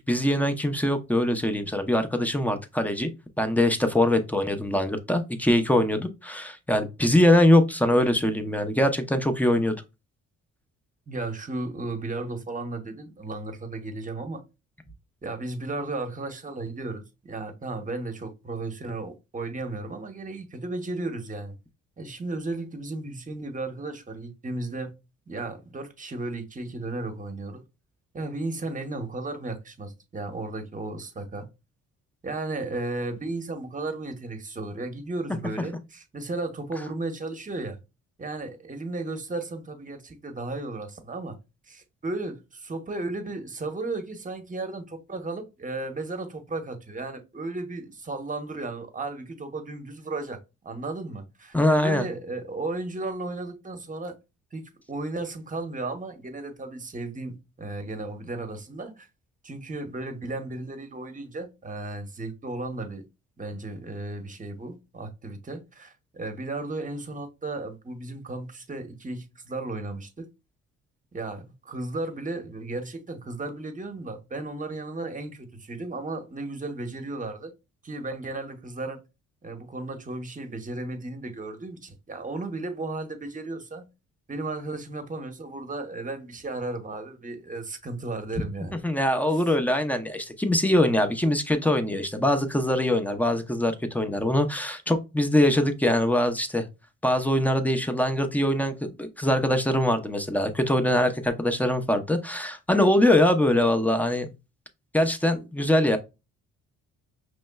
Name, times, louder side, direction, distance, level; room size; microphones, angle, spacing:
voice 1, 0.0-3.1 3.4-9.8 51.5-52.0 88.8-96.7 97.0-104.3 104.9-106.0, left 1 dB, 5° left, 0.7 m, -23 dB
voice 2, 11.1-14.4 15.2-21.5 22.0-24.9 25.3-27.6 28.1-31.5 32.2-37.8 38.2-41.4 41.7-54.1 54.5-59.1 59.4-63.0 63.4-70.3 71.1-77.5 77.8-79.0 79.4-83.8 84.3-88.8, right 2 dB, 25° right, 1.0 m, -34 dB
5.1 x 3.2 x 2.2 m
cardioid pair, 85°, 30 cm